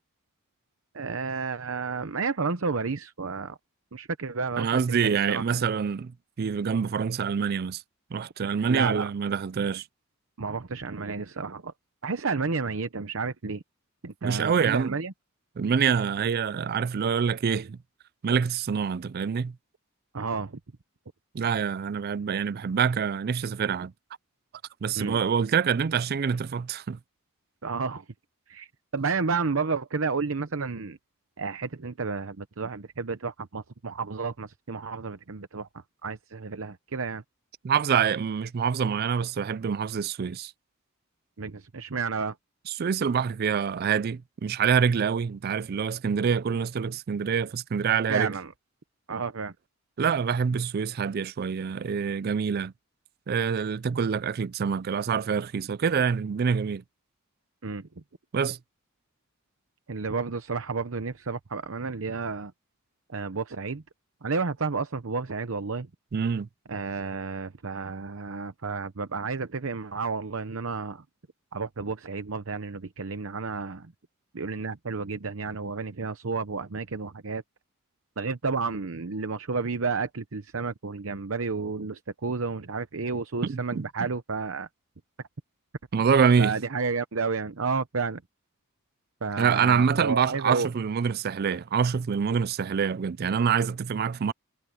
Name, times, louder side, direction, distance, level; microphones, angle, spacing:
voice 1, 0.9-3.6 3.9-5.6 8.7-9.1 10.4-11.7 12.0-13.6 14.0-15.1 20.1-20.6 24.9-25.2 27.6-28.0 28.5-31.0 31.4-35.7 36.0-37.2 41.4-42.4 48.1-48.5 49.1-49.5 57.6-57.9 59.9-62.5 63.1-63.8 64.2-65.9 66.7-71.0 71.5-73.9 74.3-77.4 78.2-84.7 86.4-88.2 89.2-90.7, right 4 dB, 65° right, 0.8 m, -31 dB
voice 2, 4.6-6.1 6.4-7.8 8.1-9.8 14.2-14.9 15.6-17.8 18.2-19.5 21.3-23.9 24.8-27.0 37.6-40.5 42.8-48.3 50.0-52.7 53.3-56.8 58.3-58.6 66.1-66.5 83.4-83.8 85.9-86.5 89.4-94.3, right 6 dB, 45° right, 0.4 m, -26 dB
head